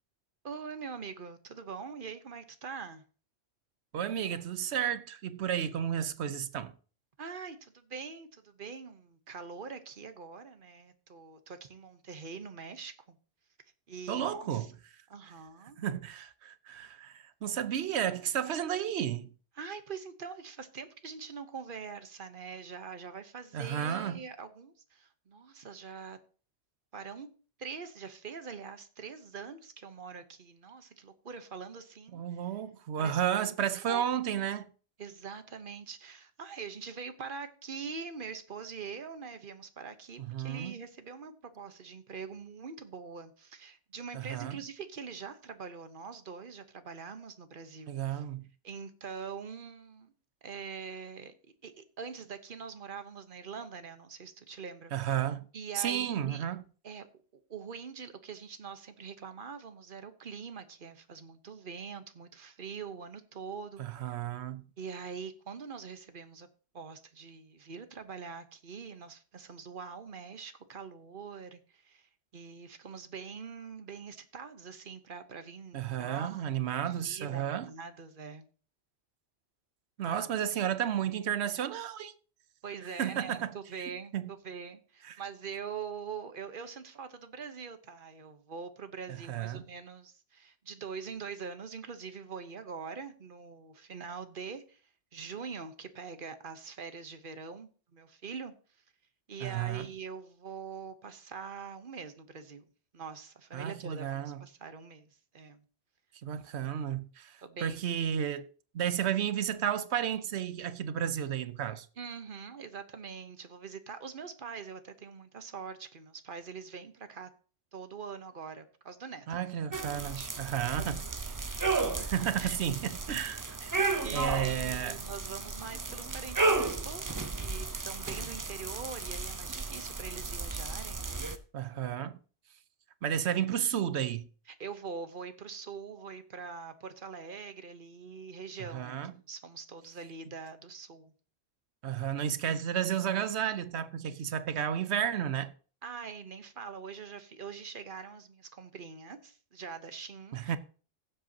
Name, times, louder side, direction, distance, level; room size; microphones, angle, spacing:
voice 1, 0.4-3.0 7.2-13.2 13.9-14.7 15.1-15.8 19.6-26.2 26.9-27.3 27.6-32.2 33.0-33.5 33.8-34.2 35.0-48.2 48.6-50.1 50.4-51.3 51.6-54.9 55.5-56.4 56.8-57.1 57.5-63.8 64.8-66.5 66.7-76.5 76.8-78.5 80.0-80.3 82.6-84.1 84.4-94.8 95.1-98.5 99.3-102.6 102.9-105.1 105.3-105.6 106.4-106.5 107.4-107.8 112.0-117.3 117.7-119.5 119.8-121.1 121.5-122.6 123.6-123.8 124.0-131.3 134.5-141.1 145.8-150.5, right 5 dB, 55° right, 1.1 m, -44 dB
voice 2, 3.9-6.7 14.1-14.7 15.8-19.3 23.5-24.2 32.1-34.7 40.3-40.8 44.1-44.6 47.9-48.4 54.9-55.5 55.7-56.6 63.8-64.6 75.7-77.7 80.0-82.1 83.0-83.6 84.1-84.3 85.0-85.2 89.1-89.6 99.4-99.9 103.5-104.4 106.2-108.5 108.7-111.9 119.3-121.0 122.1-123.6 124.1-125.0 131.5-132.2 133.0-134.3 138.6-139.1 141.8-145.5 150.3-150.6, right 9 dB, 75° right, 1.0 m, -32 dB
sound 1, 119.7-131.4, right 3 dB, 25° right, 0.5 m, -33 dB
16.0 x 7.8 x 2.8 m
omnidirectional pair, 1.1 m